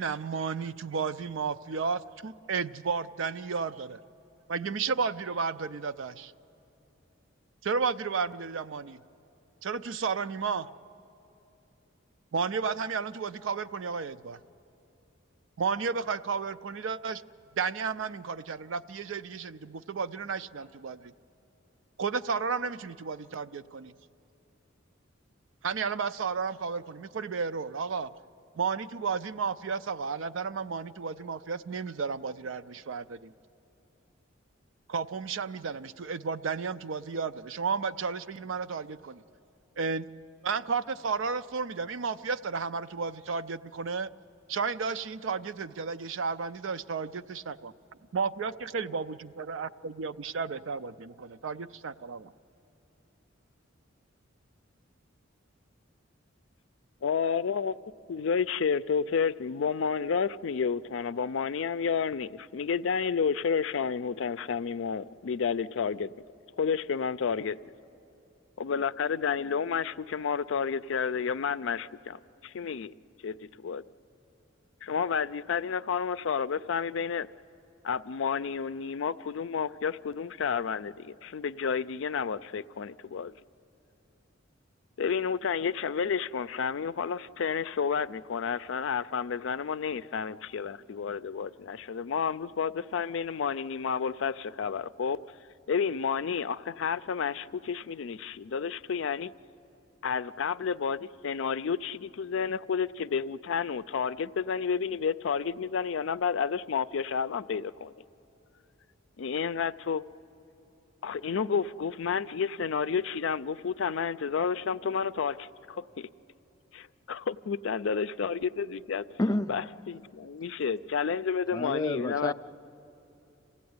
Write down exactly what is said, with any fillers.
مانی تو بازی مافیاست، تو ادوارد دنی یار داره. مگه میشه بازی رو بردارید ازش؟ چرا بازی رو برمیدارید از مانی؟ چرا تو سارا نیما؟ مانی رو باید همین الان تو بازی کاور کنی آقای ادوارد. مانی رو بخوای کاور کنی داشت. دنی هم همین کارو کرده، رفته یه جای دیگه شنیده، گفته بازی رو نشیدم تو بازی. خود سارا رو هم نمیتونی تو بازی تارگت کنی. همین الان باید سارا رو هم کاور کنی، میخوری به ارور. آقا مانی تو بازی مافیاست. آقا از نظر من مانی تو بازی مافیاست، نمیذارم بازی رو ارزش برداریم. کاپو میشم میزنمش. تو ادوارد دنی هم تو بازی یار داره. شما هم باید چالش بگیرید منو تارگت کنید. من کارت سارا رو سر میدم. این مافیاست داره همه رو تو بازی تارگت میکنه. شاید داشت این تارگت کرد، اگه شهروندی داشت تارگتش نکن. مافیاست که خیلی با وجود داره اخلاقی یا بیشتر بهتر بازی میکنه، تارگتش نکن. آقا آره چیزای چرت و پرت با مان راست میگه اوتانا، با مانی هم یار نیست. میگه دنی لوچه رو شاهین هوتن صمیم و بی دلیل تارگت میکنه، خودش به من تارگت میکنه. و بالاخره دنی لو مشکوک ما رو تارگت کرده یا من مشکوکم؟ چی میگی جدی تو بازی؟ شما وظیفت اینه خانم سارا بفهمی بین مانی و نیما کدوم مافیاس کدوم شهرونده دیگه، چون به جای دیگه نباید فکر کنی تو بازی. ببین هوتن یه چه ولش کن، صمیم حالا ترنش صحبت میکنه، اصلا حرفم بزنه ما نمیفهمیم چیه وقتی وارد بازی نشده. ما امروز باید بفهمیم بین مانی نیما ابوالفضل چه خبره. خب ببین مانی آخه حرف مشکوکش میدونی چی داداش؟ تو یعنی از قبل بازی سناریو چیدی تو ذهن خودت که به هوتن و تارگت بزنی ببینی به تارگت میزنه یا نه، بعد ازش مافیا شهروند پیدا کنی. اینقدر تو آخه اینو گفت گفت من یه سناریو چیدم، گفت هوتن من انتظار داشتم تو منو تارگت کنی. خب هوتن داداش تارگتت میکرد بس میشه چالش بده مانی.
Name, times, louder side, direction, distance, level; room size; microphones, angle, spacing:
voice 1, 0.0-4.0 4.5-6.3 7.6-9.0 9.6-10.7 12.3-14.4 15.6-17.2 17.6-21.1 22.0-23.9 25.6-28.1 28.6-33.3 34.9-39.2 39.8-40.1 40.4-44.1 44.5-47.7 48.1-52.2, right 5 dB, 75° right, 0.5 m, -32 dB
voice 2, 57.0-57.7 58.1-66.1 66.6-67.6 68.6-72.9 73.2-73.8 74.8-77.3 77.8-83.3 85.0-95.2 95.7-99.3 100.0-108.0 109.2-110.0 111.0-116.1 116.7-119.0 119.5-122.3, left 6 dB, 70° left, 0.4 m, -30 dB
voice 3, 119.2-119.5 121.5-122.3, left 1 dB, 20° left, 0.5 m, -29 dB
26.0 x 16.0 x 9.5 m
head